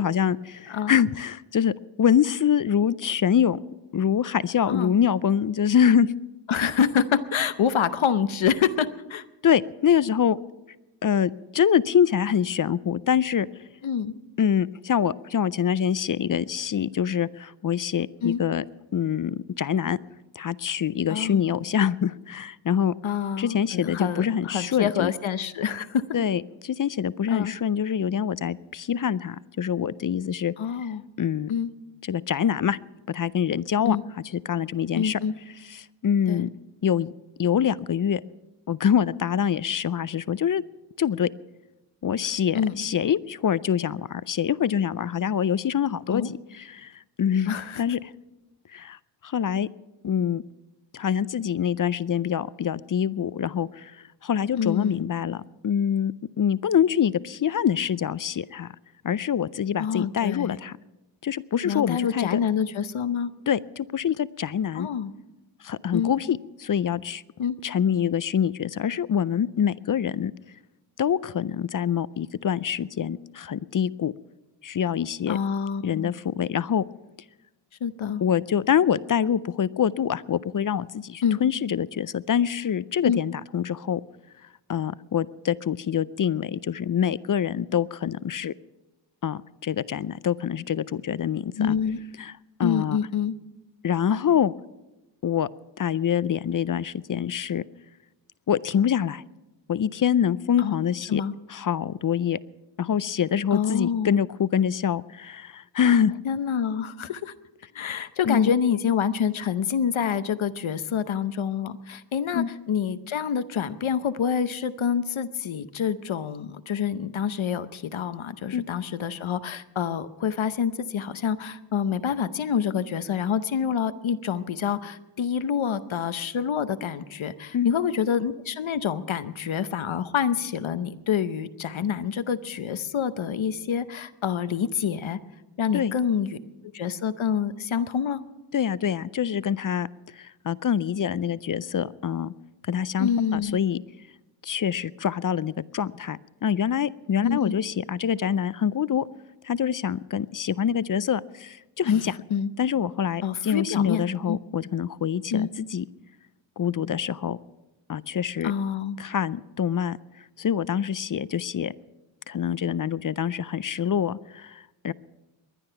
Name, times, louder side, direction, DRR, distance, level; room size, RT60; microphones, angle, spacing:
voice 1, 0.0-3.6 3.9-6.1 9.4-10.4 11.0-13.5 14.4-18.6 18.9-20.0 20.4-22.9 23.4-25.1 26.1-30.5 31.2-31.5 32.1-32.8 33.1-34.0 34.5-35.2 35.7-36.5 36.8-37.1 37.4-38.2 38.7-40.6 41.0-41.3 42.0-46.9 47.2-47.5 47.8-48.0 48.7-49.7 50.0-50.4 50.9-58.7 59.0-60.7 61.2-62.3 63.5-64.9 65.6-67.2 67.6-70.3 71.0-74.1 74.6-75.4 75.8-76.8 78.2-84.0 84.7-88.5 89.2-91.8 92.2-92.3 92.6-93.0 93.8-94.5 95.2-95.5 95.8-97.6 98.5-99.2 99.7-101.2 101.5-102.4 102.8-106.2 108.2-108.5 112.3-112.5 118.5-118.6 127.5-127.7 135.7-135.9 138.5-139.9 140.2-142.3 142.7-143.8 144.4-149.1 149.4-152.2 152.6-155.8 156.6-157.4 157.9-158.5 159.0-160.0 160.4-161.7 162.3-164.9, left 8 dB, 45° left, 19 dB, 0.4 m, -25 dB
voice 2, 6.5-9.2 13.8-14.1 18.2-18.4 21.1-21.4 23.0-26.1 27.3-27.5 30.6-31.0 31.5-31.7 33.8-34.0 35.0-35.3 36.3-36.4 42.5-42.8 46.1-46.3 47.5-47.9 54.6-55.1 59.8-60.6 61.6-63.3 64.7-65.1 65.9-66.1 67.4-67.6 75.3-76.1 77.8-78.2 81.2-81.4 83.0-83.2 91.6-92.0 92.6-93.3 100.6-100.8 101.1-101.3 103.5-104.1 106.2-107.3 107.7-135.2 135.6-136.4 136.7-138.2 143.0-143.6 147.2-147.5 151.9-152.5 153.2-154.4 155.3-155.5 158.4-159.0, left 7 dB, 85° left, 13 dB, 0.8 m, -27 dB
20.0 x 11.0 x 5.7 m, 1.0 s
wide cardioid pair, 60°, 46 cm